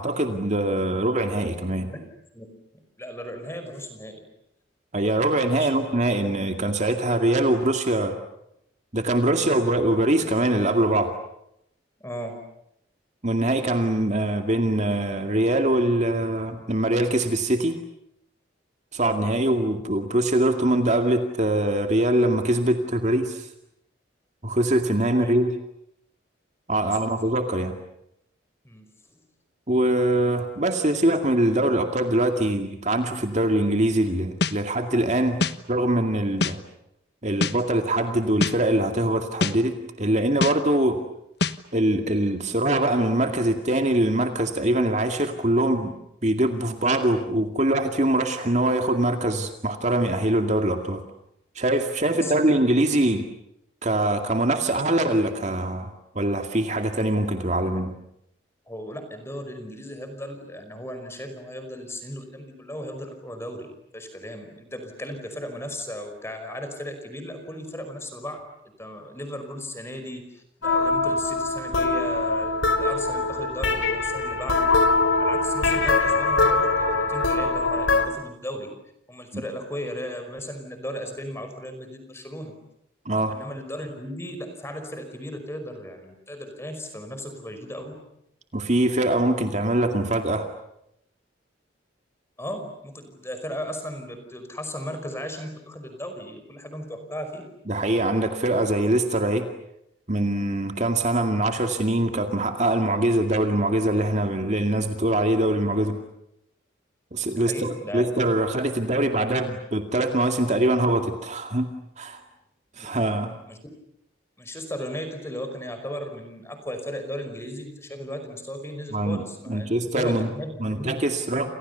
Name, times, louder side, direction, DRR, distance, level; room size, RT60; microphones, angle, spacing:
voice 1, 0.0-1.9 4.9-8.2 8.9-11.1 13.2-17.8 18.9-23.5 24.4-25.5 26.7-27.8 29.7-35.4 35.7-36.6 37.2-41.0 41.7-45.9 46.2-51.0 51.6-53.3 53.8-57.9 79.3-79.4 83.1-83.3 88.5-90.5 97.7-99.4 100.1-106.0 107.1-111.7 112.0-112.2 112.8-113.3 118.9-120.3 120.6-121.5, right 1 dB, 40° right, 6 dB, 2.2 m, -23 dB
voice 2, 3.0-4.2 5.6-5.7 12.0-12.4 25.2-25.3 26.8-27.1 28.6-28.9 52.1-52.3 58.7-68.4 68.8-74.7 75.2-78.7 79.1-82.6 83.3-87.9 92.4-97.5 107.3-108.1 112.7-112.9 113.5-113.6 114.4-119.7 120.0-120.9, equal, 15° left, 7 dB, 5.4 m, -36 dB
sound 1, 34.4-34.6 35.4-35.6 36.4-36.6 37.4-37.6 38.4-38.6 39.4-39.6 40.4-40.6 41.4-41.6, left 3 dB, 55° left, 1.3 m, -23 dB
sound 2, 70.6-78.1, left 3 dB, 85° left, 3.7 m, -22 dB
29.5 x 28.5 x 7.0 m, 0.78 s
head